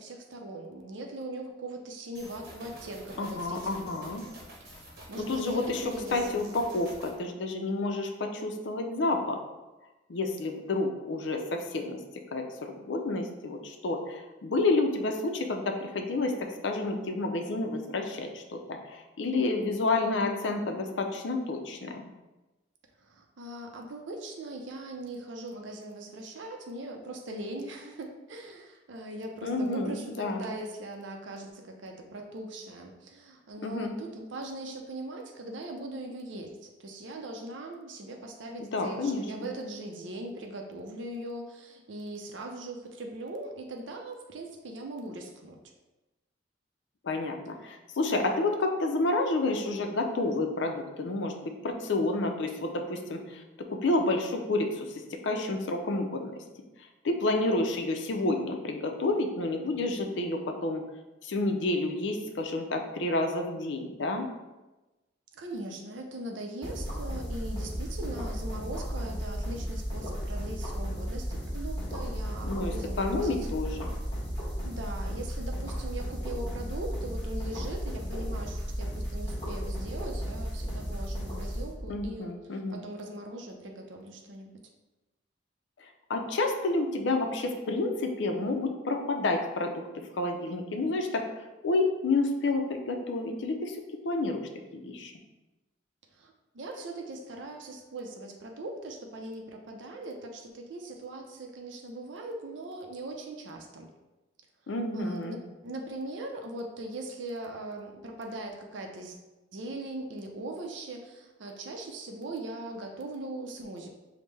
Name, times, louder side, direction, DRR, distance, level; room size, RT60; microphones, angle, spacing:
voice 1, 0.0-4.1 4.6-4.8 5.1-6.5 23.0-45.6 65.3-73.5 74.6-84.5 96.1-103.9 104.9-109.2 109.5-113.9, right 1 dB, 75° right, 2 dB, 0.5 m, -40 dB
sound 1, 2.1-7.2, right 1 dB, 55° right, 0.9 m, -48 dB
voice 2, 3.2-4.2 5.2-5.8 6.1-9.5 10.1-12.0 12.3-22.1 29.4-30.5 33.6-33.9 38.7-39.5 47.0-53.4 53.7-56.4 57.0-60.8 61.2-64.3 72.4-73.9 81.9-82.8 85.8-89.8 90.1-93.8 94.0-95.1 104.7-105.4, left 2 dB, 70° left, 4 dB, 0.5 m, -30 dB
sound 2, 66.6-82.1, equal, 25° left, 1.1 m, -34 dB
5.2 x 2.1 x 3.2 m, 1.1 s
head